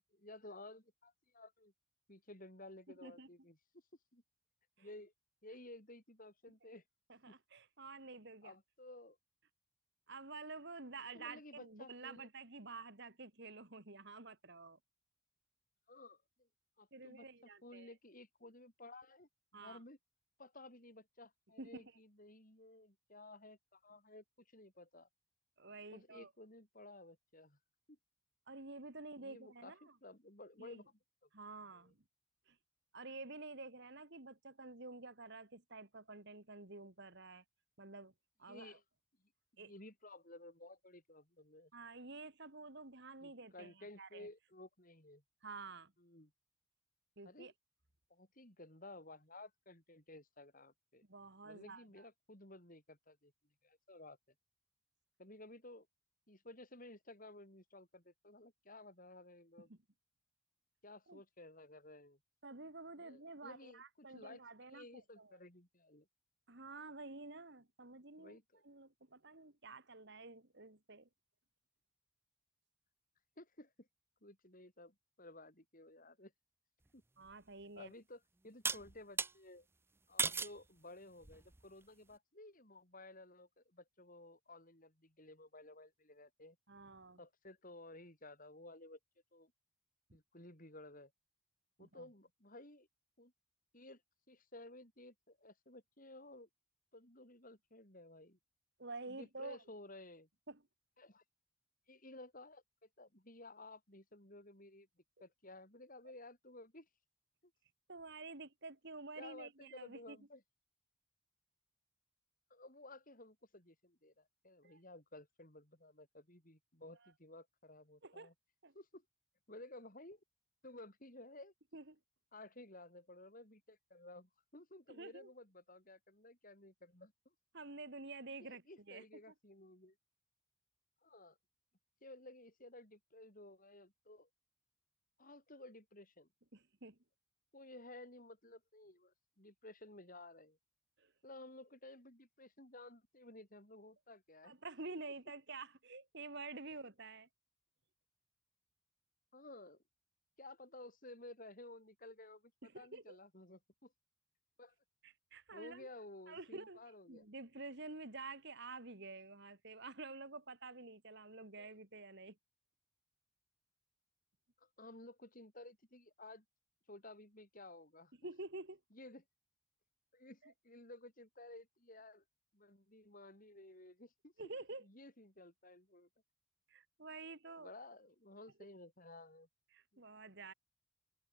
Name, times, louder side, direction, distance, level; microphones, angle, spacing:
voice 1, 0.1-1.7 2.1-3.6 4.1-4.2 4.8-5.1 5.4-6.8 7.3-7.4 8.4-9.2 11.1-12.3 15.9-16.5 16.8-17.3 17.6-20.0 20.4-24.2 24.5-25.1 25.9-27.6 27.9-28.0 29.2-31.3 31.7-31.9 38.5-38.8 39.5-41.7 43.2-45.2 46.0-46.3 47.2-47.5 48.1-51.0 51.4-53.3 53.6-54.2 55.2-55.9 56.3-59.7 60.8-62.2 63.0-66.1 68.2-68.6 73.4-73.9 74.2-76.3 76.9-77.0 77.8-79.7 80.1-86.6 87.2-89.0 89.3-89.5 90.1-91.1 91.8-92.9 93.2-93.3 93.7-94.0 94.3-96.5 96.9-98.4 99.0-100.3 101.0-101.2 101.9-104.9 105.2-106.9 109.2-110.4 112.5-118.3 118.7-119.0 119.5-120.2 120.6-121.5 122.3-127.3 128.4-130.0 131.0-131.4 132.0-134.3 135.2-136.3 137.5-140.6 141.2-144.5 149.3-149.8 150.4-153.9 154.6-154.7 155.5-157.2 161.6-161.7 164.6-166.4 166.9-168.3 168.9-169.2 170.1-172.2 172.5-174.3 174.8-176.1 177.6-179.5 179.9-180.0, left 2 dB, 40° left, 6.2 m, -55 dB
voice 2, 7.1-8.5 10.1-14.8 16.9-17.9 19.5-19.8 21.6-21.9 25.6-26.3 28.5-29.9 30.6-30.8 31.3-32.0 32.5-32.6 32.9-37.4 37.8-38.1 38.4-38.8 39.6-39.7 41.7-44.3 45.4-45.9 47.2-47.5 51.1-52.1 59.7-59.8 61.1-61.2 62.4-65.4 66.5-68.4 68.6-71.1 77.2-77.9 86.7-87.2 91.8-92.1 98.8-99.6 100.5-100.6 107.9-110.2 114.6-114.8 118.0-118.3 118.6-118.7 121.7-122.0 124.9-125.3 127.5-128.6 128.9-129.0 136.5-137.0 141.0-141.1 144.4-147.3 152.6-153.2 155.0-155.9 156.3-156.8 157.1-162.4 168.2-168.8 170.4-170.5 174.4-174.8 176.7-177.7 179.7-180.5, right 3 dB, 50° right, 2.4 m, -50 dB
sound 1, 77.3-77.4 78.6-79.3 80.2-80.6 81.2-81.6, right 4 dB, 10° right, 0.5 m, -36 dB
head